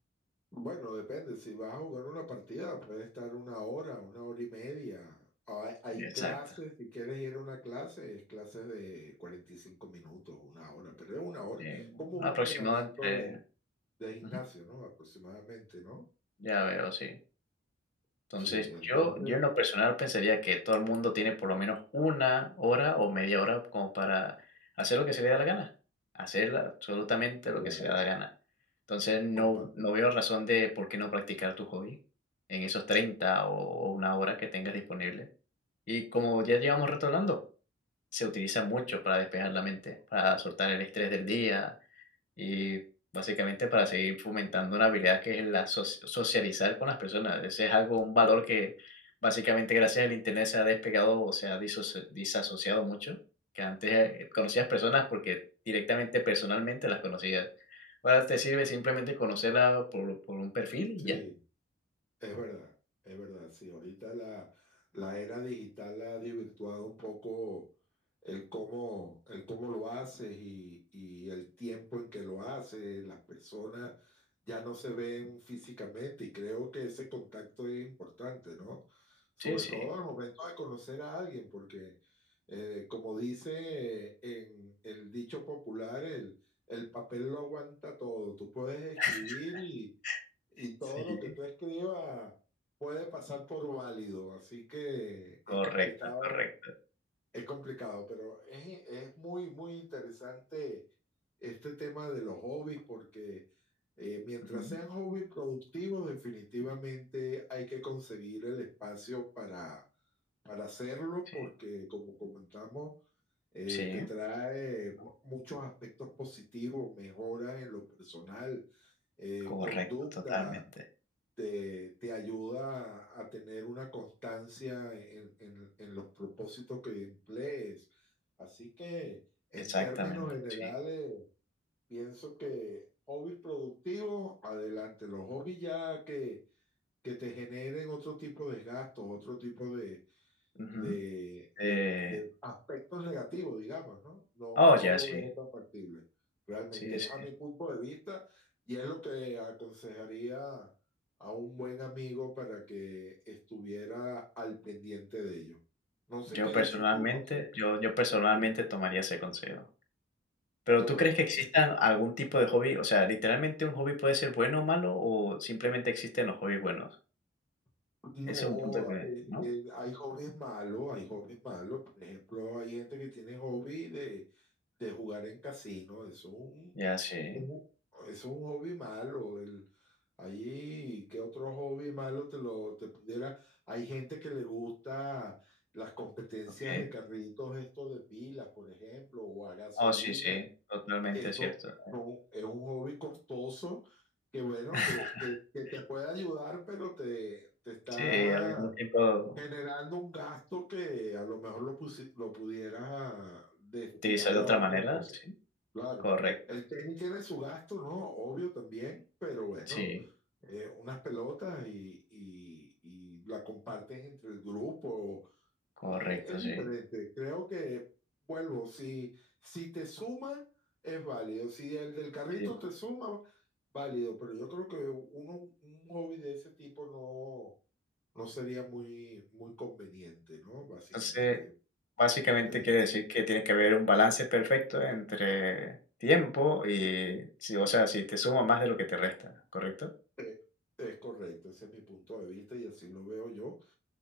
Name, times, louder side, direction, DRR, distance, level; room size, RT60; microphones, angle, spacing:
voice 1, 0.5-13.4 14.0-16.1 18.4-19.4 27.6-28.0 29.4-29.7 61.0-61.3 62.2-62.7 63.0-67.6 68.2-81.9 82.5-86.3 86.7-89.9 90.6-92.3 92.8-96.5 97.3-100.9 101.4-103.4 104.0-109.8 110.4-112.9 113.5-118.9 119.2-120.6 121.4-128.0 128.4-129.2 129.5-131.3 131.9-136.4 137.0-140.0 140.8-146.0 146.5-150.7 151.2-155.6 156.1-157.4 158.3-158.5 160.8-161.1 161.4-161.6 168.0-174.5 174.8-176.7 177.3-177.6 177.9-190.4 191.1-191.6 191.9-194.0 194.3-198.7 199.4-205.1 205.7-206.1 206.5-210.1 210.4-215.2 215.8-217.8 218.3-220.5 220.8-223.4 223.7-227.5 228.1-231.5 232.5-232.7 240.2-240.4 240.8-243.7, left 1 dB, 10° left, -4 dB, 0.8 m, -41 dB
voice 2, 6.0-6.3 11.6-11.8 12.2-13.3 16.4-17.2 18.3-24.3 24.8-25.7 26.1-28.2 28.9-32.0 32.5-35.3 35.9-37.4 38.1-41.7 42.4-42.8 43.1-53.2 53.6-55.4 55.7-57.5 57.7-61.2 79.4-79.7 89.0-89.4 90.0-90.2 91.0-91.3 95.5-95.9 96.2-96.5 104.5-104.7 113.7-114.1 119.5-119.8 120.3-120.6 129.7-130.3 130.6-130.7 140.6-140.9 141.6-142.2 144.6-145.2 146.8-147.1 156.3-159.6 160.7-166.9 168.3-169.0 169.3-169.4 176.7-177.4 186.6-186.8 189.8-191.5 194.7-195.3 198.0-199.4 204.0-205.0 206.0-206.3 209.8-210.0 215.8-216.6 222.4-222.5 230.9-231.4 232.0-239.9, left 2 dB, 40° left, 6 dB, 0.6 m, -30 dB
4.2 x 2.2 x 4.0 m, 0.34 s
head